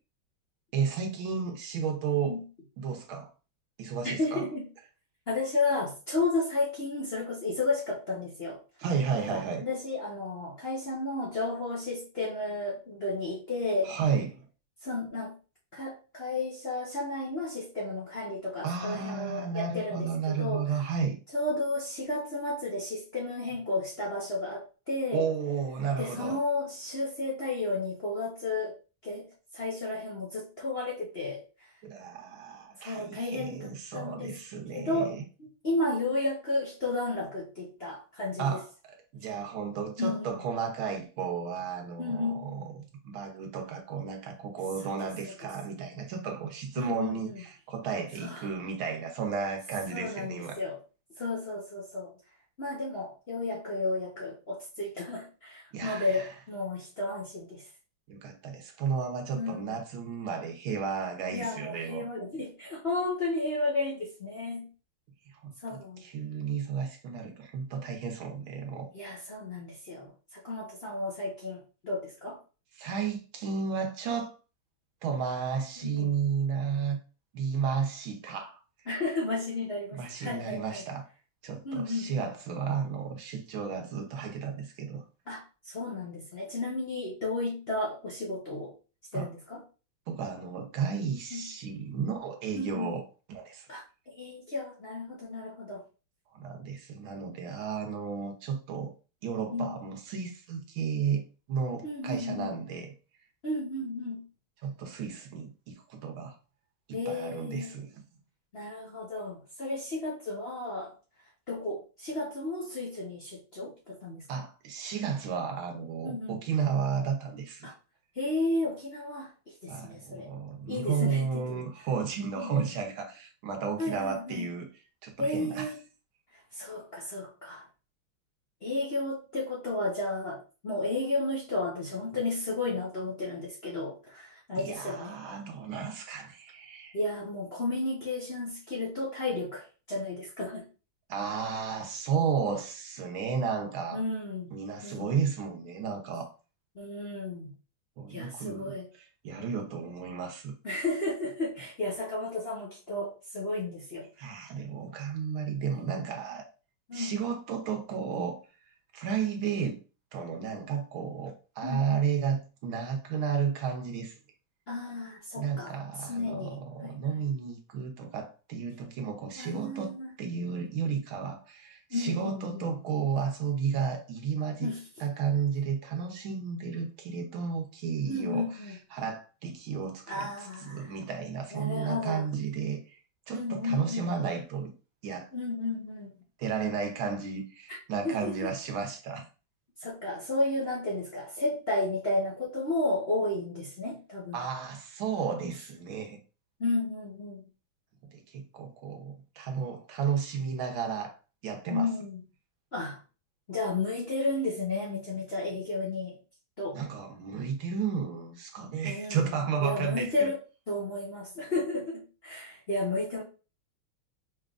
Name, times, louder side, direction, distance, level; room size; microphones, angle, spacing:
voice 1, 0.7-2.4 2.8-3.3 3.8-4.5 8.8-9.6 13.8-14.4 18.6-21.2 25.1-26.4 31.8-35.2 38.4-38.7 39.1-42.7 43.0-50.6 55.7-56.3 58.1-62.1 65.4-68.9 72.8-74.3 75.0-77.0 77.3-78.6 79.9-81.0 81.4-85.0 89.1-89.3 90.1-93.0 93.3-93.7 96.3-98.9 99.2-102.9 104.6-106.4 106.9-108.0 114.3-117.7 119.7-124.7 125.0-125.7 134.5-137.0 141.1-144.0 144.5-146.3 148.0-150.6 154.2-156.4 156.9-158.4 158.9-159.8 160.1-164.2 165.3-174.7 175.0-178.5 178.9-180.3 180.7-183.0 183.3-184.7 185.0-185.3 186.4-189.3 194.3-196.2 198.1-201.1 201.4-201.9 206.7-210.3, right 6 dB, 75° right, 1.7 m, -33 dB
voice 2, 4.0-4.7 5.3-8.6 9.3-13.9 14.8-15.3 15.7-20.6 21.3-25.3 26.0-28.7 29.0-29.3 29.5-31.4 32.8-34.4 34.7-38.6 40.0-40.3 42.0-42.7 45.0-45.3 46.8-47.4 48.2-48.5 49.9-50.8 51.2-52.1 52.6-57.6 59.3-59.8 61.3-64.7 65.6-66.0 68.9-72.4 75.8-76.1 78.9-80.8 81.6-82.3 85.3-88.7 89.1-89.6 91.3-91.5 92.5-92.9 93.7-95.8 99.5-99.7 101.8-102.5 103.4-104.2 106.9-107.7 108.5-110.9 111.5-114.2 116.0-116.4 117.6-117.7 118.1-120.3 120.7-121.6 122.4-122.6 123.8-124.5 125.2-125.7 126.5-127.7 128.6-135.1 136.9-140.6 143.9-144.5 144.8-145.1 146.7-147.5 148.1-148.9 150.6-154.1 155.6-155.7 156.9-157.1 161.6-162.0 164.7-165.7 166.1-166.9 169.4-170.1 171.9-172.7 174.6-174.8 178.1-178.8 180.1-180.9 181.5-182.2 183.3-184.1 185.3-186.1 187.7-187.8 188.0-188.5 189.8-194.4 196.6-197.4 201.7-202.2 202.7-203.0 203.5-206.2 206.6-206.8 208.8-210.4 210.7-213.2, left 2 dB, 40° left, 1.0 m, -33 dB
5.3 x 3.5 x 2.5 m
omnidirectional pair, 2.3 m